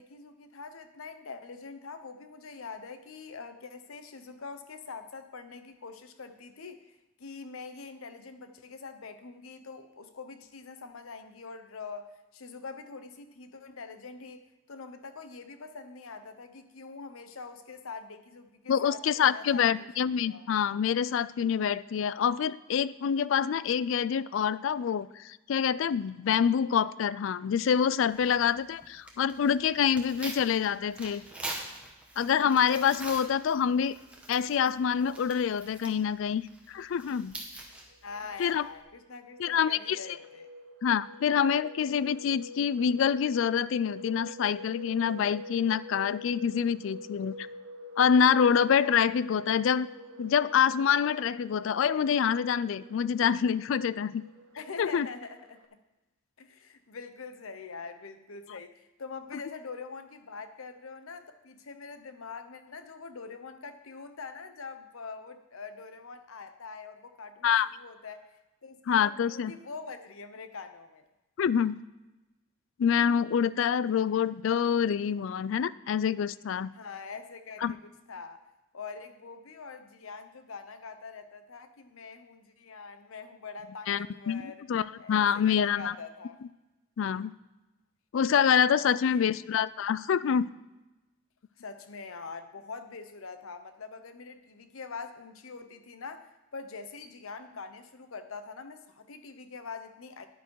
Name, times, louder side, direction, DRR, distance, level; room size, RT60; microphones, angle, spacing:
voice 1, 0.0-19.9 20.3-20.5 38.0-40.5 54.6-55.6 56.4-68.2 68.6-71.0 76.7-78.4 78.7-84.6 85.0-86.4 88.9-89.3 91.6-100.3, left 4 dB, 85° left, 10 dB, 0.8 m, -44 dB
voice 2, 18.7-31.2 32.2-34.0 34.3-37.3 38.4-38.7 39.4-40.0 40.8-47.5 48.0-49.9 50.2-54.2 54.8-55.1 67.4-67.7 68.9-69.5 71.4-71.8 72.8-76.7 77.6-77.7 83.9-84.0 84.3-85.9 87.0-87.3 88.1-90.5, left 7 dB, 65° left, 18 dB, 0.3 m, -26 dB
Tearing, 28.1-38.8, right 2 dB, 5° right, 1.2 m, -45 dB
sound 1, 37.9-55.6, left 2 dB, 70° right, 1.0 m, -46 dB
10.0 x 9.1 x 4.6 m, 1.1 s
head